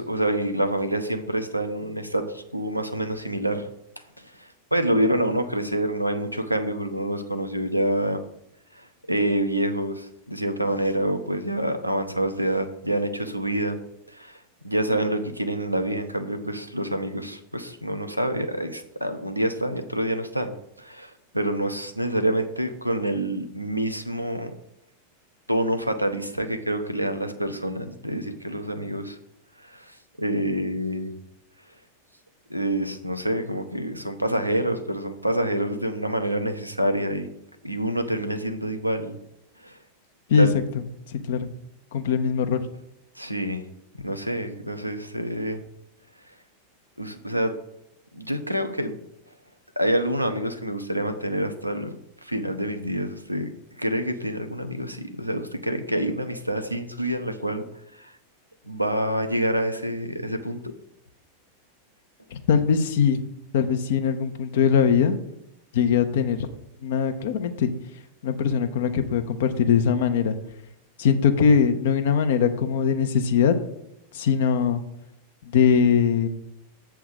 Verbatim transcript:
o sea, y la familia siempre está en un status quo más o menos similar. Pues lo vieron a uno crecer, no hay mucho cambio, pero uno los conoció ya eh, viejos de cierta manera, o pues ya avanzados de edad, ya han hecho su vida, ya saben lo que quieren en la vida. En cambio pues los amigos, pues uno no sabe, es, algún día están y otro día no están, pero no es necesariamente con el mismo tono fatalista que creo que le dan las personas, de decir que los amigos, eh, es, no sé, como que son pasajeros, pero son pasajeros de una manera necesaria y, y uno termina siendo igual. Sí, o sea, exacto, sí, claro, cumple el mismo rol. sí, no sé, entonces, eh, us- o sea, yo creo que hay algunos amigos que me gustaría mantener hasta el final de mis días. ¿Usted cree que tiene algún amigo así? O sea, ¿usted cree que hay una amistad así en su vida en la cual va a llegar a ese, a ese punto? Tal vez sí, tal vez sí en algún punto de la vida llegué a tener una, claramente, una persona con la que pueda compartir de esa manera. Siento que no de una manera como de necesidad, sino de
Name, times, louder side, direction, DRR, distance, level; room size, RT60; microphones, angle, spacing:
voice 1, 0.0-3.7 4.2-8.2 8.7-13.8 14.1-24.5 25.5-29.2 29.6-31.1 32.5-37.3 37.6-39.2 39.6-39.8 40.3-40.5 43.2-43.7 44.0-45.6 47.0-47.5 48.1-49.0 49.8-51.9 52.2-57.7 57.9-58.1 58.7-60.7, right 1 dB, 90° right, 7 dB, 0.7 m, -27 dB
voice 2, 41.1-41.5 41.9-42.7 62.3-63.2 63.5-65.2 65.7-66.5 66.8-67.7 68.2-70.3 71.0-73.5 74.1-74.8 75.5-76.3, left 7 dB, 55° left, 8 dB, 0.7 m, -21 dB
7.7 x 3.4 x 6.5 m, 0.81 s
figure-of-eight pair, 90°, 0 cm